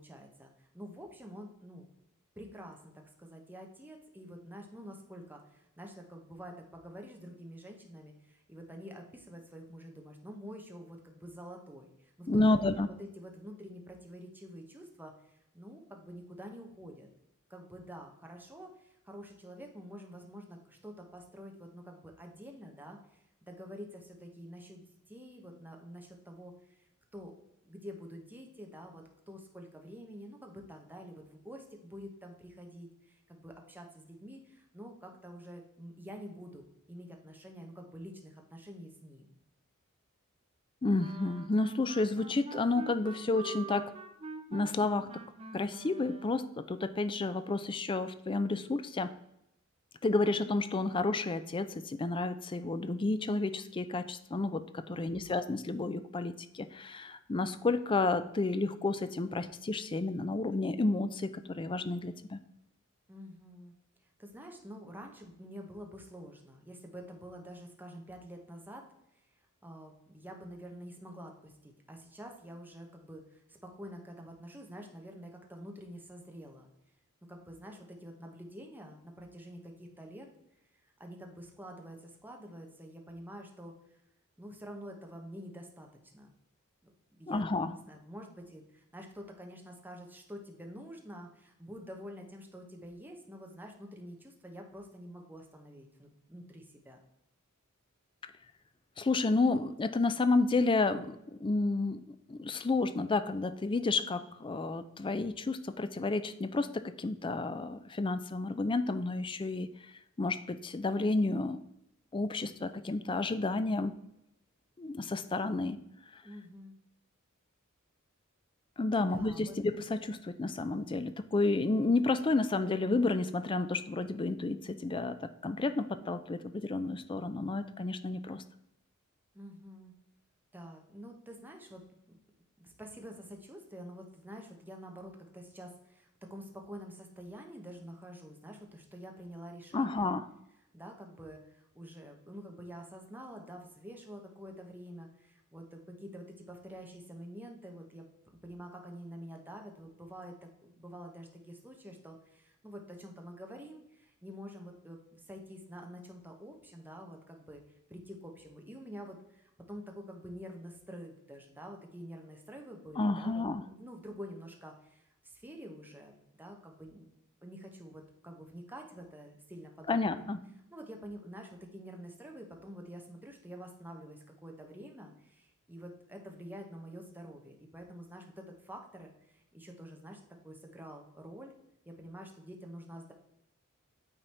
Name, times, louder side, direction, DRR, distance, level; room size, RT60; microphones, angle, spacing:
voice 1, 0.0-1.8 2.4-17.1 17.5-26.8 27.1-27.4 27.7-39.3 54.9-55.3 63.1-63.7 64.2-68.9 69.6-76.7 77.3-80.3 81.0-83.7 84.4-86.3 87.1-97.0 116.2-116.8 119.0-119.6 129.3-129.9 130.5-132.2 132.6-140.1 140.7-157.6 157.9-167.1 167.4-170.2 170.7-181.5 181.9-183.1, equal, 10° right, 1 dB, 1.0 m, -48 dB
voice 2, 12.3-12.9 40.8-43.9 44.5-45.1 45.5-49.1 50.0-62.4 87.3-87.7 98.2-98.3 99.0-102.0 102.3-109.9 110.2-111.6 112.1-114.0 114.8-115.8 116.1-116.2 118.8-128.4 139.7-140.2 163.0-163.6 169.9-170.4, left 3 dB, 25° left, 12 dB, 0.4 m, -31 dB
sound 1, 41.0-46.6, right 4 dB, 25° right, 0.6 m, -46 dB
8.9 x 4.1 x 4.3 m, 0.81 s
head